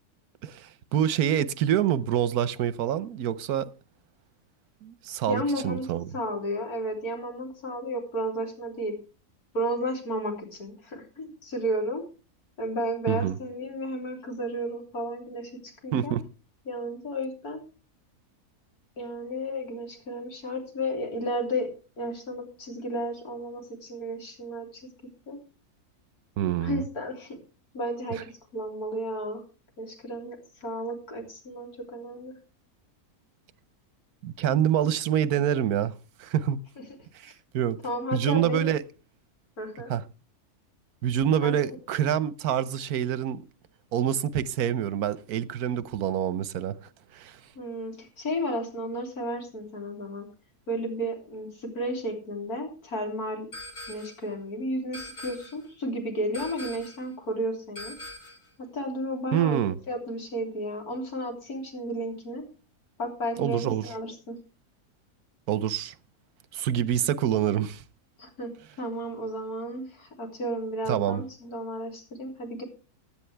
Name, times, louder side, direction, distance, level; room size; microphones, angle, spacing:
voice 1, 0.4-3.7 4.8-6.1 13.1-13.4 15.9-16.3 26.4-26.8 34.2-35.9 36.2-36.6 37.2-37.8 38.1-38.8 39.9-40.0 41.0-43.4 43.9-46.7 47.1-47.4 59.3-59.7 63.4-63.8 65.5-65.9 66.5-67.8 70.9-71.2, right 10 dB, 85° right, 1.3 m, -26 dB
voice 2, 5.3-5.9 6.1-9.0 9.5-12.0 12.6-16.2 16.7-17.6 19.0-21.7 22.0-24.9 25.3-25.4 26.6-27.4 27.7-28.2 28.5-29.4 29.8-32.3 36.8-36.9 37.2-37.3 37.8-38.7 39.6-39.9 41.4-41.5 47.6-50.3 50.7-53.5 53.9-58.0 58.6-59.6 59.9-62.4 63.0-64.4 68.2-68.5 68.8-72.6, equal, 75° left, 3.9 m, -33 dB
sound 1, 53.5-54.3 54.9-55.7 56.3-57.1 57.8-58.5, left 1 dB, 45° left, 2.6 m, -42 dB
15.5 x 10.5 x 3.3 m
omnidirectional pair, 1.6 m